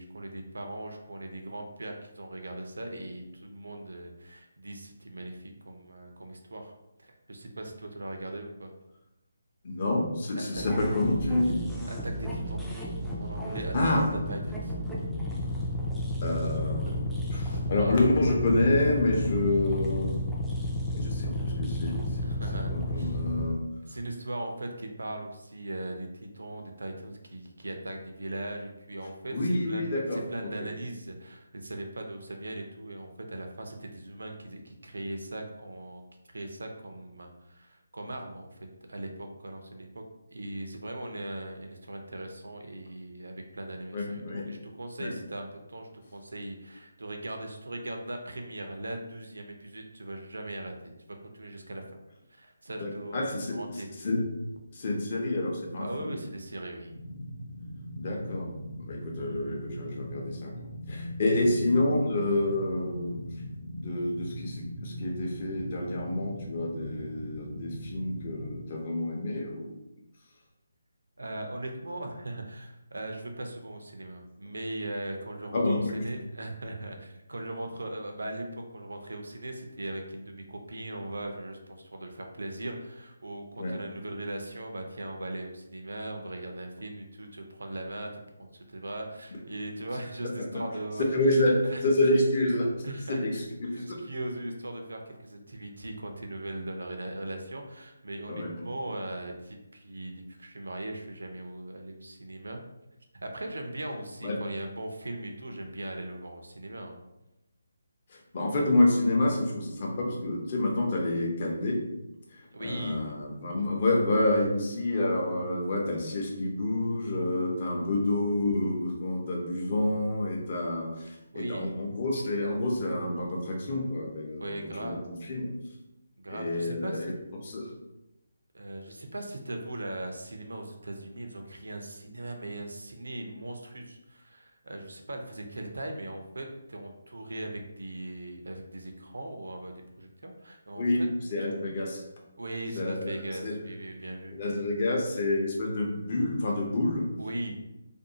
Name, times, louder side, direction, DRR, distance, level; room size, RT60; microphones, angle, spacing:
voice 1, 0.0-6.7 7.0-8.7 10.3-10.6 11.9-12.6 13.2-14.7 17.8-18.0 22.2-23.2 23.9-36.0 36.3-38.6 38.9-40.0 40.3-50.9 51.3-51.8 52.3-53.9 55.8-56.9 71.2-91.8 92.8-93.4 93.7-102.6 103.2-107.0 112.5-113.2 121.3-121.7 124.4-125.0 126.2-127.1 128.5-141.1 141.4-141.6 142.4-144.5 147.2-147.6, right 1 dB, 70° right, 3 dB, 0.5 m, -39 dB
voice 2, 9.6-11.6 13.7-14.0 16.2-20.2 20.9-22.2 22.7-23.7 29.3-30.7 43.9-44.6 45.0-45.1 52.8-53.6 54.0-54.2 54.7-56.1 58.0-63.2 63.7-69.8 75.5-76.0 83.6-83.7 90.5-90.6 91.1-91.6 91.8-92.7 93.1-93.3 93.6-94.0 98.3-98.5 104.2-104.4 108.1-111.8 112.3-125.0 125.3-125.5 126.3-127.1 127.4-127.7 140.7-141.0 141.3-142.0 142.8-143.1 143.4-143.6 144.3-147.0, left 2 dB, 40° left, -2 dB, 0.7 m, -28 dB
sound 1, 10.6-23.5, left 1 dB, ahead, 0.3 m, -32 dB
sound 2, 56.9-68.6, equal, 85° left, 0.6 m, -40 dB
2.6 x 2.3 x 2.7 m, 0.93 s
figure-of-eight pair, 150°, 0 cm